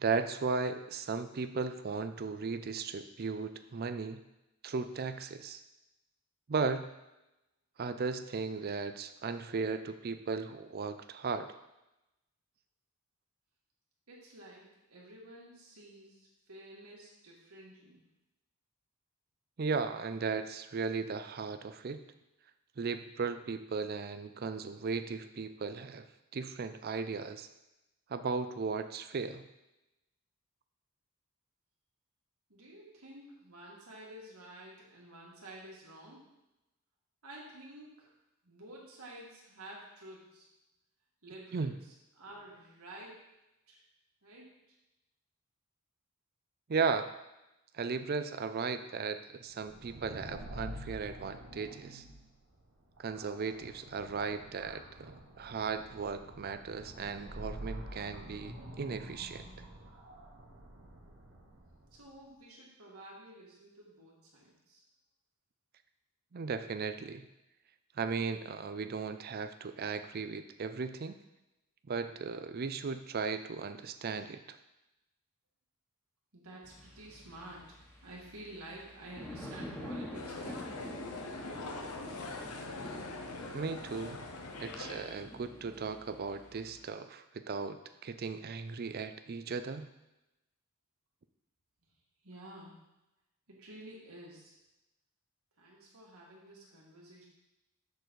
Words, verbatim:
That's why some people want to redistribute money through taxes. But others think that's unfair to people who worked hard. It's like everyone sees fairness differently. Yeah, and that's really the heart of it. Liberal people and conservative people have different ideas about what's fair. Do you think one side is right and one side is wrong? I think both sides have truths. Liberals are right, right? Yeah, uh, liberals are right that some people have unfair advantages. Conservatives are right that uh, hard work matters and government can be inefficient. So we should probably listen to both sides. And definitely. I mean, uh, we don't have to agree with everything, but uh, we should try to understand it. That's pretty smart. I feel like I understand politics now. Me too. It's uh, good to talk about this stuff without getting angry at each other. Yeah, it really is. Thanks for having this conversation.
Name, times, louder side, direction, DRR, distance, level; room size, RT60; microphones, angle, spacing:
voice 1, 0.0-4.2 4.6-5.6 6.5-6.9 7.8-11.5 19.6-22.0 22.8-26.0 26.3-27.5 28.1-29.4 41.5-41.7 46.7-47.1 47.7-52.0 53.0-59.4 66.3-67.2 68.0-71.2 71.9-74.6 83.5-84.2 84.6-89.9, right 4 dB, 45° right, 10 dB, 0.4 m, -36 dB
voice 2, 14.1-18.0 32.5-36.2 37.2-38.2 38.4-40.5 41.2-43.2 43.7-43.8 44.2-44.8 61.9-64.8 76.3-81.0 92.2-92.8 93.5-94.6 95.6-97.2, right 1 dB, 85° right, -3 dB, 2.0 m, -51 dB
sound 1, 49.5-62.1, right 1 dB, 70° right, 1.4 m, -48 dB
sound 2, 76.6-86.8, left 1 dB, 10° left, 1.1 m, -48 dB
sound 3, 80.1-85.3, left 3 dB, 90° left, 0.8 m, -43 dB
6.8 x 4.0 x 6.3 m, 0.94 s
head